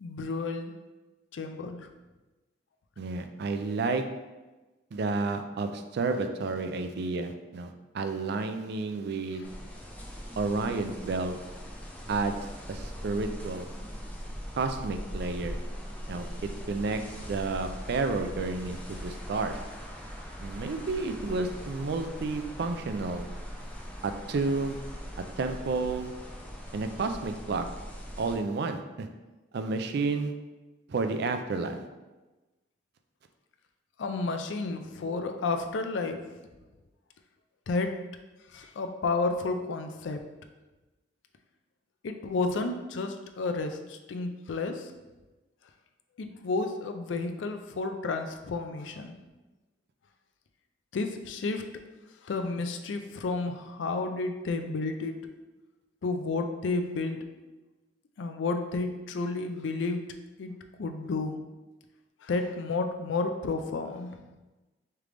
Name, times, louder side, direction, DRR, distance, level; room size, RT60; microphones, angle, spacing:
voice 1, 0.0-0.7 1.3-1.8 34.0-36.4 37.7-38.0 38.5-40.2 42.0-44.9 46.2-49.2 50.9-51.6 52.2-55.2 56.0-57.3 58.2-60.0 60.4-61.4 62.2-64.2, left 3 dB, 85° left, 7 dB, 0.4 m, -31 dB
voice 2, 3.0-4.0 4.9-9.4 10.4-11.3 12.1-12.4 12.7-13.7 14.6-15.6 16.1-16.3 16.7-17.0 17.3-19.6 20.4-23.3 24.0-24.8 25.4-26.1 26.7-27.7 28.2-29.1 29.5-30.3 30.9-31.9, right 3 dB, 60° right, 7 dB, 0.4 m, -31 dB
sound 1, 9.4-28.4, equal, 10° left, 0.5 m, -41 dB
3.7 x 3.3 x 3.3 m, 1.1 s
head